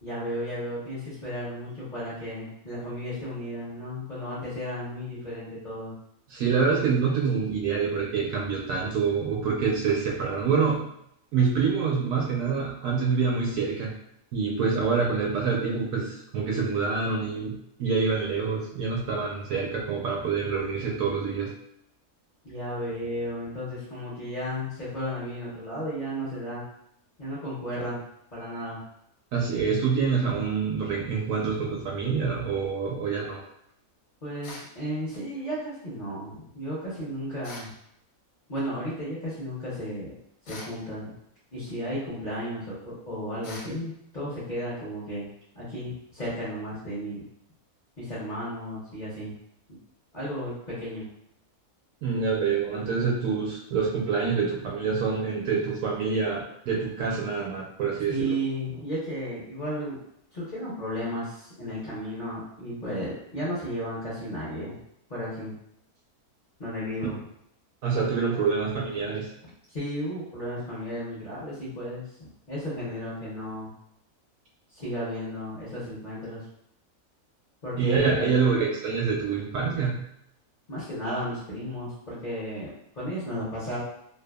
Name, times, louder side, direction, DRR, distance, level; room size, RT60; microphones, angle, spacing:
voice 1, 0.0-5.9 22.4-26.6 27.2-28.0 28.3-28.8 34.2-37.7 38.5-40.2 40.4-41.1 41.5-45.3 45.5-47.2 48.0-49.4 50.1-51.1 58.1-60.0 60.3-64.8 65.1-65.5 66.6-67.2 69.7-73.7 74.7-76.4 77.6-78.3 80.7-83.8, equal, 40° left, -9 dB, 0.7 m, -34 dB
voice 2, 6.3-10.9 11.3-13.9 14.3-21.5 29.3-33.4 52.0-58.4 67.8-69.3 77.8-80.0, right 5 dB, 70° right, -2 dB, 0.9 m, -26 dB
sound 1, 34.4-34.7 37.4-37.8 40.5-40.8 43.4-43.8, left 2 dB, 70° left, 0.9 m, -42 dB
2.7 x 2.2 x 2.2 m, 0.76 s
omnidirectional pair, 1.6 m